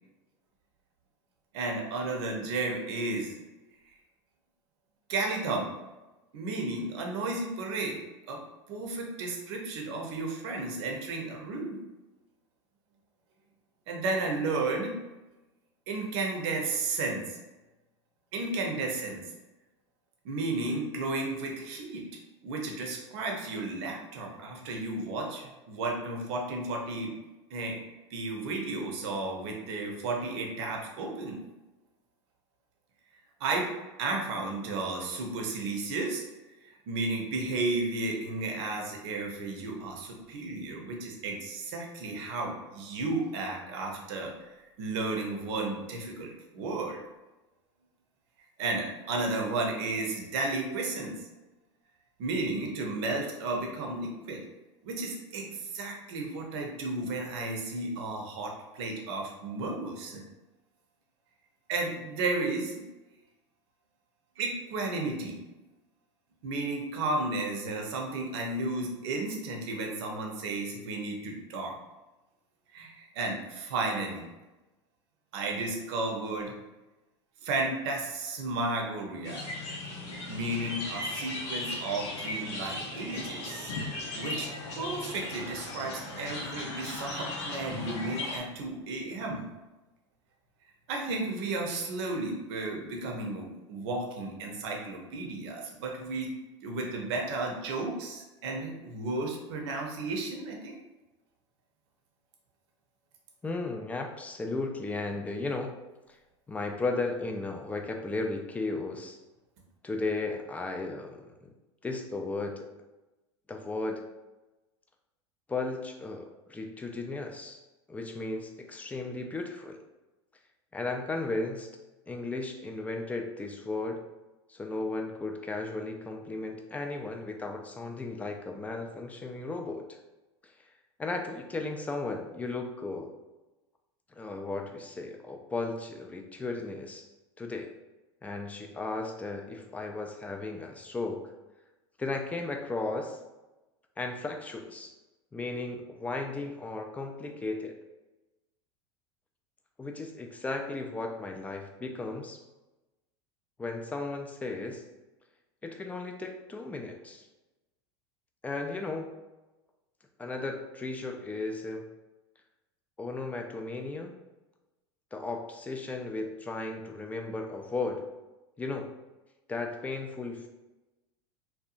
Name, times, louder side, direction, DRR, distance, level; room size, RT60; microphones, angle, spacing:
voice 1, 1.5-3.4 5.1-5.7 6.3-8.0 8.3-8.4 8.7-11.8 13.9-15.0 15.9-17.4 18.3-19.2 20.2-22.1 22.4-27.1 27.5-27.8 28.1-31.4 33.4-33.7 34.0-36.2 36.9-47.0 48.6-51.3 52.2-54.4 54.8-60.2 61.7-62.8 64.4-65.4 66.4-71.7 72.7-74.2 75.3-76.5 77.4-79.4 80.3-83.7 84.1-84.5 84.8-89.5 90.9-96.3 96.6-100.7, right 2 dB, 65° right, 1 dB, 0.7 m, -33 dB
sound 1, 79.2-88.4, left 2 dB, 75° left, 0.6 m, -37 dB
voice 2, 103.4-105.8 106.1-106.2 106.5-109.2 109.8-111.5 111.8-112.7 113.5-114.0 115.5-117.6 117.9-119.8 120.7-121.7 122.1-124.0 124.5-130.0 130.4-130.5 131.0-133.1 134.2-137.1 137.4-137.7 138.2-141.2 142.0-143.2 144.0-144.9 145.3-147.8 149.8-152.4 153.6-154.8 155.6-157.3 158.4-159.1 160.2-161.9 163.0-164.1 165.1-168.0 168.6-168.9 169.5-170.5, left 3 dB, 10° left, 3 dB, 0.3 m, -35 dB
2.7 x 2.2 x 2.5 m, 1.1 s
hypercardioid pair, 95°, 15 cm